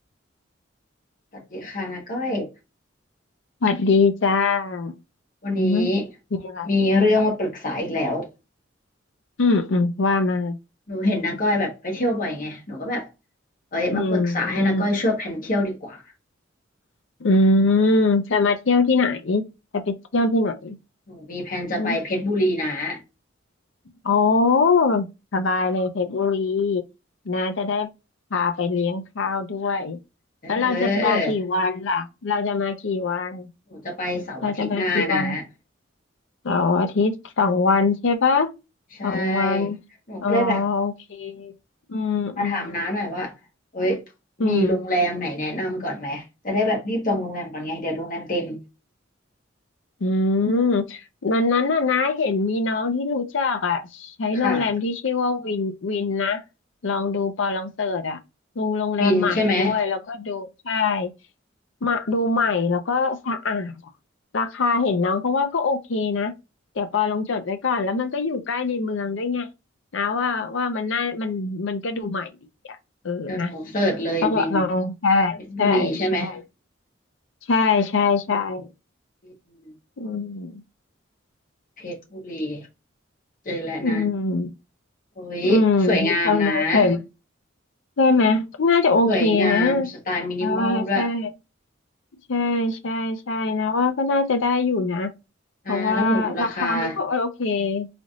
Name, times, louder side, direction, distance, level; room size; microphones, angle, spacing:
voice 1, 1.3-2.5 5.4-6.1 6.6-8.3 10.9-13.1 13.7-16.0 21.1-23.0 30.4-31.3 33.7-35.4 38.9-39.7 40.1-40.6 42.4-43.3 43.7-44.0 44.4-48.6 54.3-54.7 59.0-59.8 73.3-74.7 75.5-76.3 79.2-79.3 79.6-79.7 81.8-82.7 83.4-84.1 85.2-86.9 89.1-91.1 95.6-97.0, left 1 dB, 45° left, 1.4 m, -25 dB
voice 2, 3.6-5.0 5.5-5.9 6.4-6.7 9.4-10.6 13.9-14.9 17.2-19.5 19.7-20.8 21.8-22.0 24.0-26.8 27.3-27.9 28.3-30.0 30.5-33.5 34.4-35.4 36.4-38.5 39.0-39.8 40.2-41.5 41.9-42.6 44.4-44.8 50.0-56.4 56.8-58.2 58.6-61.1 61.8-63.8 64.3-66.3 66.8-69.5 69.9-72.3 73.0-73.5 74.2-76.4 77.5-78.7 80.0-80.6 83.8-84.5 85.5-87.0 88.0-89.9 90.4-91.3 92.3-95.1 95.7-97.9, left 3 dB, 70° left, 0.6 m, -23 dB
3.9 x 3.4 x 2.4 m
head